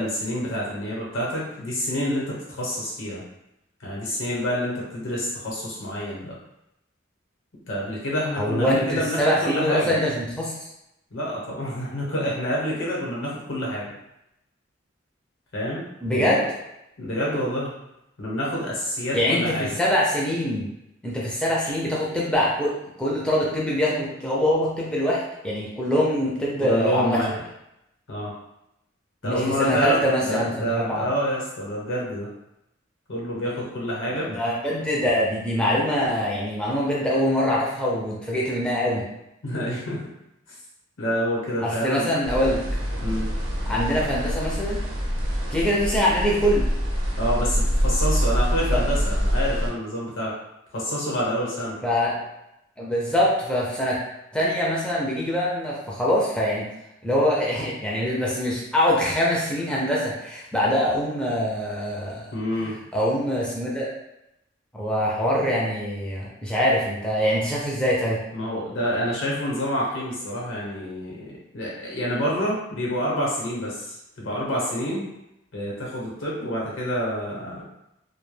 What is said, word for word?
السنين بتاعة النيابة بتاعتك دي السنين اللي انت بتتخصص فيها. يعني دي السنين بقى اللي انت بتدرس تخصص معين بقى. انت قبل كده احنا كنا هو قبل انت كده بناخد السبع كل سنين مثلا انت حاجة. عشان تتخصص؟ لا طبعا احنا احنا قبل كده كنا بناخد كل حاجة. فاهم؟ بجد؟ بجد والله كنا بناخد اساسيات يعني كل انت في حاجة. السبع سنين انت في السبع سنين بتاخد طب ع- كل كل طلبه الطب بياخدوا هو هو الطب الواحد يعني كلهم طب كلهم عامه؟ واحد. اه ده مش أول في مرة سنه تعرف ثالثه ده, مثلا سنه ده رابعه؟ اه يا اسطى ده بجد ده كله بياخد كل حاجة. ده بجد ده دي, دي معلومه يعني معلومه بجد اول مره اعرفها واتفاجئت منها قوي. أيوه. لا هو كده اصل فعلا. مثلا اقول لك مم. عندنا في هندسه مثلا كده كده في سنه اعدادي كل اه بس تخصصوا، انا اخويا ف... في هندسة انا عارف انا النظام بتاعك تخصصوا بعد اول سنة. ف بالظبط ففي سنه تانية مثلا بنيجي بقى فخلاص فيعني اللي هو يعني بس مش اقعد خمس سنين هندسه بعدها اقوم آه، امم اقوم اسمه إيه ده. هو حوار يعني مش عارف انت يعني انت شايف ازاي طيب؟ ما هو ده انا شايفه نظام عقيم الصراحة يعني. لا يعني بره بيبقوا اربع سنين بس، تبقى اربع سنين بتاخد الطب وبعد كده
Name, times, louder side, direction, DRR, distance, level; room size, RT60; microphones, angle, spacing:
voice 1, 0.0-3.2 3.8-6.3 7.7-10.0 11.1-13.9 15.5-16.3 17.0-17.7 18.2-19.8 26.6-27.4 28.1-28.3 29.2-32.3 33.1-34.3 39.4-40.0 41.0-42.1 43.0-43.3 47.2-50.3 50.7-51.8 62.3-62.7 68.3-75.1 75.5-77.6, equal, 75° left, -4 dB, 0.9 m, -27 dB
voice 2, 8.4-10.7 16.0-16.5 19.1-20.7 21.0-22.7 23.0-27.2 29.2-31.0 34.2-39.0 41.6-42.6 43.7-44.8 45.5-46.7 48.7-48.8 51.8-52.2 52.8-54.0 54.3-56.7 57.0-63.9 64.7-68.2, equal, 5° left, -5 dB, 0.4 m, -24 dB
Rain Car Interior A, 42.2-49.7, equal, 75° right, 0.6 m, -25 dB
2.2 x 2.1 x 3.1 m, 0.85 s
head